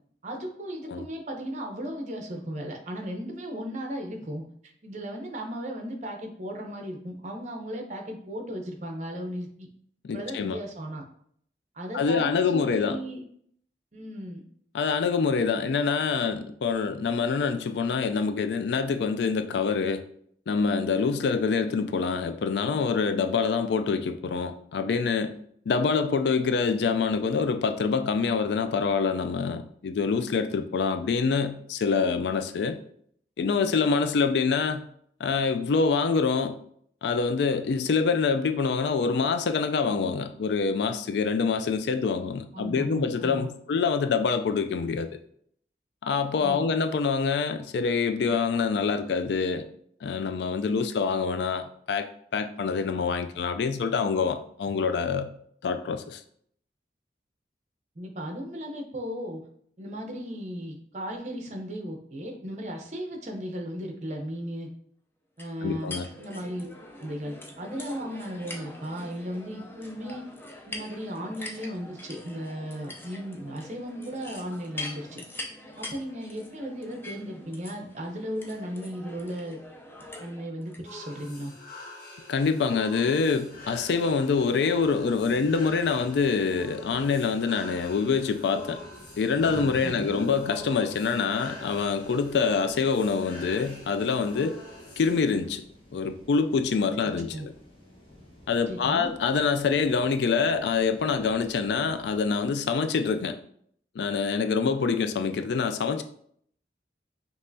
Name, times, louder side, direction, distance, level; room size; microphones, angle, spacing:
voice 1, 0.2-4.4 4.8-9.7 10.1-11.0 11.8-13.2 13.9-14.4 42.5-43.5 46.4-46.7 58.0-59.4 59.8-64.7 65.4-66.7 67.0-70.3 70.7-75.2 75.8-79.6 80.2-81.5 89.8-90.3 97.3-97.5 98.7-99.1, equal, 40° right, 0.7 m, -36 dB
voice 2, 10.0-10.6 11.9-13.0 14.7-20.0 20.5-25.3 25.7-32.8 33.4-34.9 35.2-36.6 37.0-45.2 46.0-49.6 50.0-55.3 55.6-56.2 65.6-66.1 82.3-88.8 89.2-94.6 95.0-95.6 95.9-97.5 98.5-103.4 104.0-106.0, left 5 dB, 75° left, 0.4 m, -26 dB
sound 1, 65.4-80.8, left 2 dB, 15° left, 0.4 m, -43 dB
sound 2, 80.8-95.5, left 1 dB, 50° left, 1.3 m, -45 dB
sound 3, 83.5-102.2, left 1 dB, 30° left, 1.2 m, -50 dB
5.4 x 3.0 x 2.6 m
head